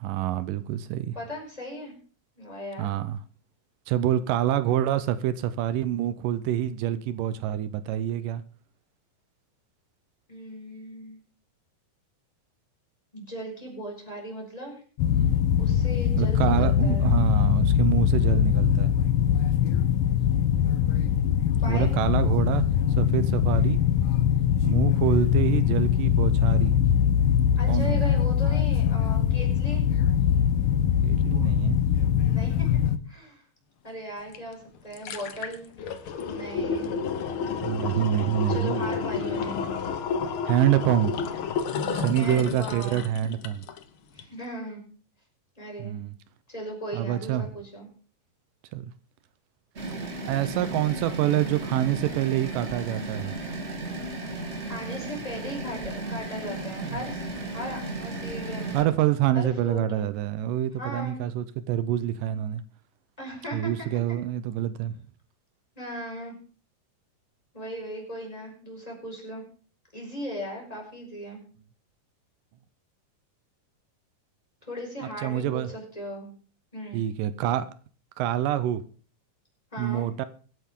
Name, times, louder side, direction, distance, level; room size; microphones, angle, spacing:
voice 1, 0.0-1.2 2.8-3.2 3.9-8.4 15.1-15.4 16.2-19.0 21.6-22.7 23.0-23.8 24.6-26.8 27.7-28.1 31.0-31.8 37.6-38.9 40.5-41.3 41.9-43.6 45.8-46.1 46.9-47.5 48.7-48.9 50.3-53.4 56.8-57.0 58.7-62.6 63.5-64.9 75.2-75.7 76.9-77.7 78.2-78.8 79.8-80.3, right 11 dB, 80° right, 2.3 m, -26 dB
voice 2, 1.1-1.9 2.4-2.9 10.3-11.2 13.1-14.8 15.6-17.2 21.6-21.9 23.5-23.9 27.6-29.8 32.2-33.4 33.8-35.8 36.2-37.0 38.5-39.6 42.1-43.0 44.1-44.9 45.6-46.0 46.5-47.9 54.6-58.9 59.3-60.1 60.8-61.2 63.2-64.2 65.7-66.3 67.5-69.4 69.9-71.4 74.6-76.3 76.7-77.0 79.7-80.1, equal, 10° left, 5.0 m, -38 dB
sound 1, 15.0-33.0, left 9 dB, 90° left, 2.5 m, -22 dB
sound 2, 34.3-34.4 34.7-43.8 44.2-44.3, left 6 dB, 65° left, 1.3 m, -30 dB
sound 3, 49.7-58.8, right 2 dB, 35° right, 1.1 m, -35 dB
23.5 x 9.1 x 3.7 m
omnidirectional pair, 3.8 m